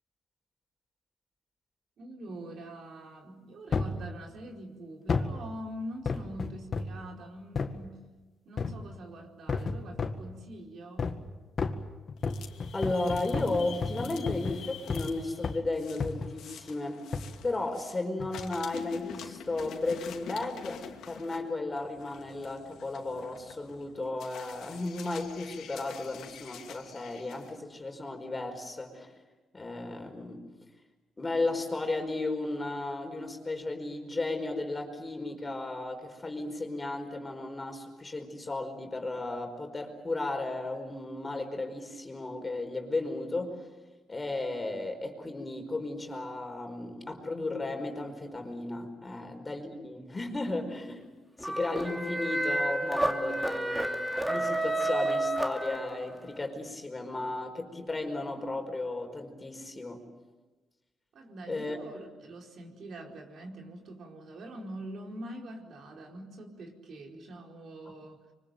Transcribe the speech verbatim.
Allora, io vorrei guardare una serie ti vu, però non sono molto ispirata, non, non so cosa guardare. Tu hai qualche consiglio? Allora, io ultimamente in effetti non ne sto vedendo tantissime, però se non hai mai visto Breaking Bad, per me quella rimane il capolavoro assoluto e mai più superato da nessun'altra serie, anche se ce ne sono diverse. Ehm, Beh, è la storia di, un- di una specie di genio della chimica che fa l'insegnante ma non ha sufficienti soldi per eh, poter curare un male gravissimo che gli è venuto e, e quindi comincia a, a produrre metanfetamina. Eh, da lì si crea l'infinito mondo di, di situazioni e storie intricatissime ma che ti prendono proprio tantissimo. Guarda, io Eh, l'ho sentita, beh, ovviamente è molto famosa, però non l'ho mai guardata, non so perché, diciamo,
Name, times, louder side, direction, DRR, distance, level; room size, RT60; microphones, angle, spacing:
voice 1, 2.0-8.0 8.4-11.1 49.0-49.2 61.1-68.2, right 1 dB, 60° right, 1 dB, 4.7 m, -44 dB
sound 1, 3.7-4.0 5.1-5.4 6.1-7.0 7.6-7.8 8.6-8.9 9.5-10.3 11.0-11.3 11.6-15.2 15.4-15.7 16.0-16.4 17.1-17.4 18.2-18.5 19.1-19.2, left 4 dB, 45° left, 1.9 m, -32 dB
sound 2, 12.2-18.0 18.3-27.5, left 8 dB, 80° left, 2.4 m, -47 dB
voice 2, 12.7-17.0 17.4-29.1 29.5-30.4 31.2-43.7 44.1-51.1 51.4-60.0 61.5-61.8, left 2 dB, 20° left, 4 dB, 4.9 m, -34 dB
sound 3, 51.4-56.2, right 1 dB, 10° right, 2.7 m, -30 dB
25.5 x 24.5 x 7.8 m, 1.2 s
cardioid pair, 90°, 0 cm